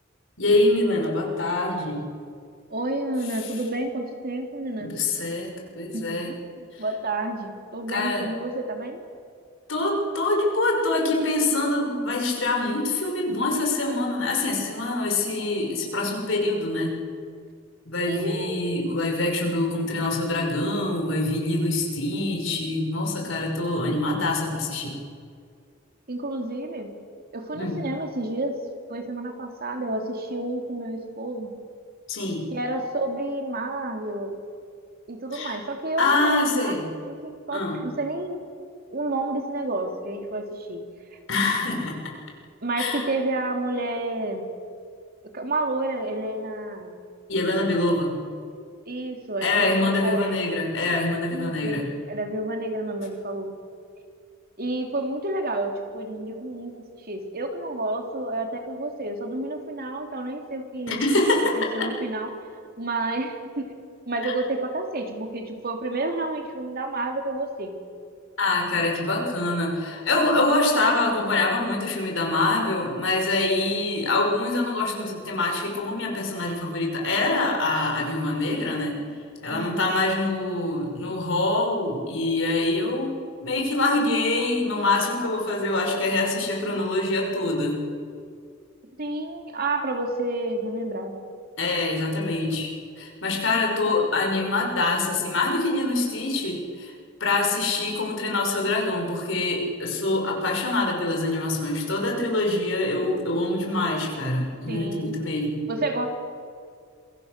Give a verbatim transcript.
E aí, Milena, boa tarde. Oi, Ana, tudo bem? Quanto tempo, Tudo menina? certo? Pois é. Boa tarde. Tô bem também, Cara, você tá bem? tô, tô de boa, tô aqui pensando, vai estrear muito filme bom essa semana, né? Assim, essa semana não, esse, esse próximo período, né? Vai Sim. vir o live action do Como Treinar o Seu Dragão, vai vir Lilo e Stitch. Nossa, cara, tô animadaça pra assistir. Inclusive, eu fui no cinema Hum, esses dias, foi semana passada, eu assisti um com meu esposo, que sim. era sobre Marvel e tudo mais. Só que eu não Ah, entendo nada, sei. muito, só- não sei Ah. nem o nome desse negócio que a gente foi assistir. Mas que teve a mulher, uma loira, Helena. E Helena Belova. Isso, É a irmã ela da Viúva aparece. Negra. É a irmã da Viúva Negra. Isso, era a Viúva Negra, o nome ele falou. E foi muito legal, tipo, eu indico muito assistir isso. Eu que não gosto, é até com você. Eu só dormi no final, então nem sei o que aconteceu no final. Mas, mas eu gostei pra cacete, porque tipo, foi o primeiro realmente filme da Marvel que eu gostei. Ah, cara, que bacana. Eu, eu gostava, eu acompanhava muito o filme da Marvel, mas aí alguns eu não gosto muito da temática, e como minha personagem favorita era a, a Viúva Negra, né? Ela não tá Uhum. mais no, no hall, e aí eu meio que larguei. No máximo que eu vou fazer, eu acho que é reassistir a cronologia toda. Sim, ah, pra você relembrar. É, exatamente. Mas, cara, eu tô animadaça, assim, mais do que Lilo e Stitch, pra assistir Como Treinar o Seu Dragão, porque eu sou apaixonada pelas animações. Toda a trilogia eu, eu amo demais, cara. Muito, muito Sim. mesmo. Você gosta?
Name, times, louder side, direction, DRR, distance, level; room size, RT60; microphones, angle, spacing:
voice 1, 0.4-2.0 4.8-5.5 5.7-6.3 6.8-6.9 7.9-8.3 9.7-16.9 17.9-25.0 27.5-27.8 32.1-32.4 35.3-35.6 36.0-36.9 37.5-37.8 41.3-42.2 42.8-43.0 47.3-48.2 49.4-51.8 60.9-61.9 64.2-64.3 68.4-79.0 79.4-87.8 91.6-92.7 93.0-96.9 97.2-105.7, left 2 dB, 70° left, 1 dB, 5.7 m, -25 dB
voice 2, 2.7-4.9 5.9-9.0 18.1-18.6 26.1-26.9 27.3-28.6 28.9-31.5 32.5-34.3 35.1-36.7 37.1-38.4 38.9-40.8 42.6-44.5 45.3-46.9 48.8-50.4 51.3-53.6 54.6-56.8 57.0-61.0 61.3-62.4 62.8-63.7 64.1-67.7 79.5-80.0 89.0-91.3 104.7-105.2 105.7-106.1, right 2 dB, 50° right, 4 dB, 2.9 m, -30 dB
27.0 x 23.5 x 6.7 m, 2.2 s
head